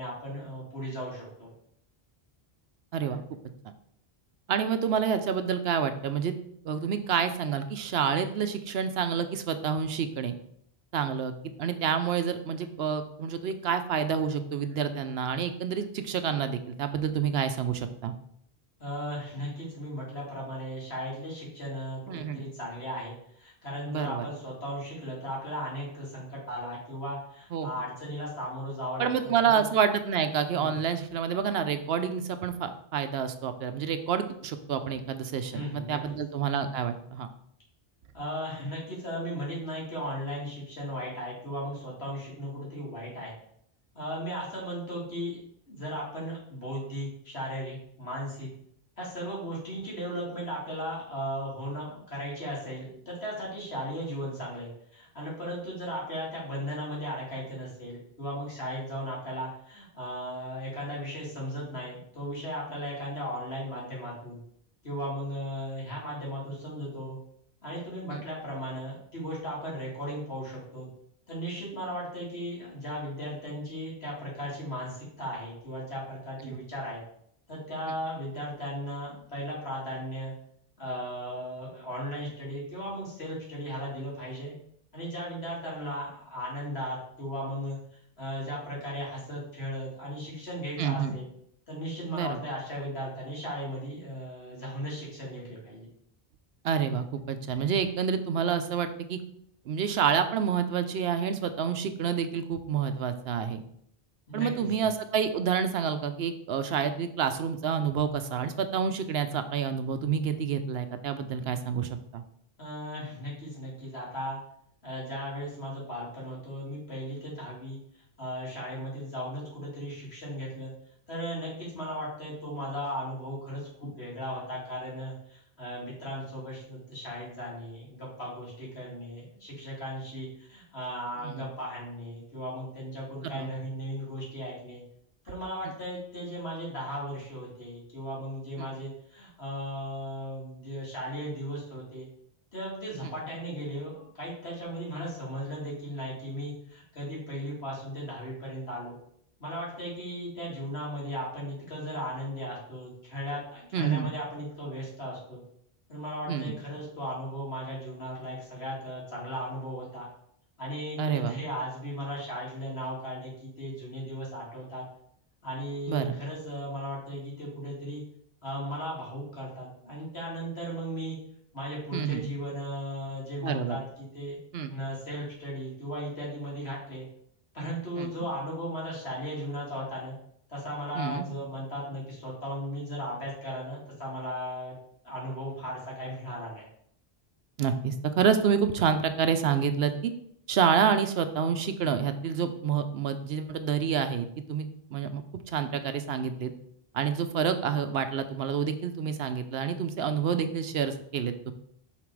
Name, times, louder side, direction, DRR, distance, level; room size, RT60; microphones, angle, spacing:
voice 1, 0.0-1.5 18.8-29.6 30.6-30.7 35.5-36.0 38.1-43.3 43.9-45.4 45.7-48.5 49.0-64.4 64.8-67.2 67.6-70.9 71.3-77.0 77.5-80.3 80.8-84.5 84.9-87.8 88.2-91.3 91.7-95.9 104.3-104.9 112.6-114.4 114.8-117.8 118.2-120.7 121.1-134.8 135.2-142.1 142.5-149.0 149.4-155.4 155.9-160.1 160.6-164.8 165.4-168.0 168.4-171.2 171.5-174.4 174.7-177.0 177.5-180.2 180.5-184.7 185.0-186.6, equal, 80° left, -5 dB, 2.7 m, -36 dB
voice 2, 2.9-3.2 4.5-6.3 6.6-10.4 10.9-18.1 22.1-22.4 23.9-24.3 27.5-27.7 29.0-37.3 68.1-68.2 76.4-76.6 90.8-91.2 92.1-92.4 96.6-99.2 99.7-103.6 104.3-112.2 131.2-131.5 133.3-133.5 138.6-138.7 153.7-154.1 156.3-156.5 161.0-161.4 165.9-166.2 171.9-172.3 173.4-173.8 174.5-174.7 178.0-178.1 181.0-181.2 187.6-190.1 190.5-194.7 194.9-196.5 196.9-201.5, right 7 dB, 80° right, 10 dB, 0.9 m, -28 dB
5.9 x 3.9 x 4.7 m, 0.68 s
omnidirectional pair, 1.0 m